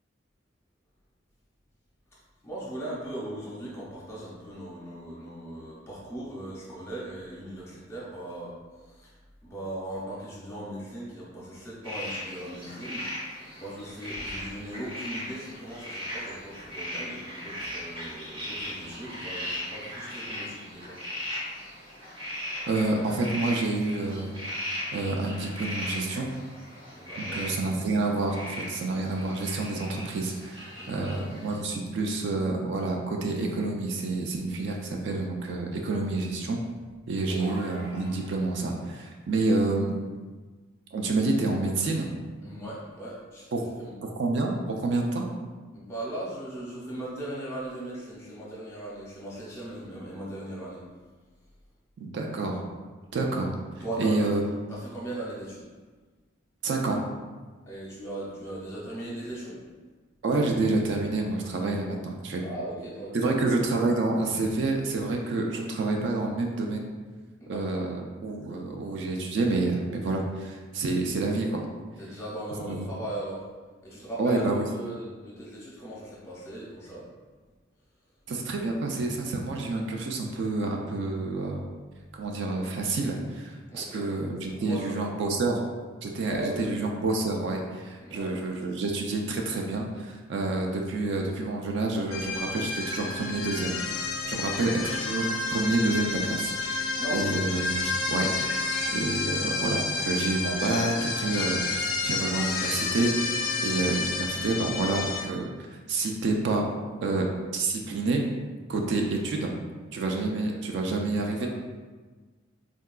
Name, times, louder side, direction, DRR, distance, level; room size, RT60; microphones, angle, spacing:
voice 1, 2.4-8.6 8.8-9.1 9.4-13.1 13.6-21.0 26.9-27.4 30.8-31.3 37.1-37.6 42.4-43.9 45.7-50.8 53.8-54.3 54.7-55.7 57.7-59.6 62.4-63.5 67.4-67.9 72.0-73.4 73.8-74.4 74.7-77.1 83.7-84.1 84.5-85.0 86.2-86.6 88.0-88.4 97.0-97.4 111.4-111.5, right 1 dB, 15° left, -7 dB, 0.6 m, -38 dB
sound 1, 11.8-31.6, left 1 dB, 25° right, 0.7 m, -38 dB
voice 2, 22.7-24.3 24.9-26.3 27.2-36.6 37.1-40.0 40.9-42.1 43.5-43.6 44.0-45.4 52.0-52.6 53.1-53.6 54.0-54.4 56.6-57.0 60.2-62.5 63.1-66.9 67.5-71.6 72.7-72.9 74.2-74.7 78.3-81.6 82.1-85.6 86.0-93.8 94.3-105.5 105.9-106.7 107.0-108.3 108.7-109.5 109.9-111.5, right 2 dB, 60° right, 1 dB, 0.3 m, -28 dB
sound 2, 37.3-38.8, right 2 dB, 80° right, 1.1 m, -41 dB
sound 3, 92.1-105.2, left 3 dB, 85° left, 0.4 m, -30 dB
3.6 x 2.3 x 2.3 m, 1.4 s
head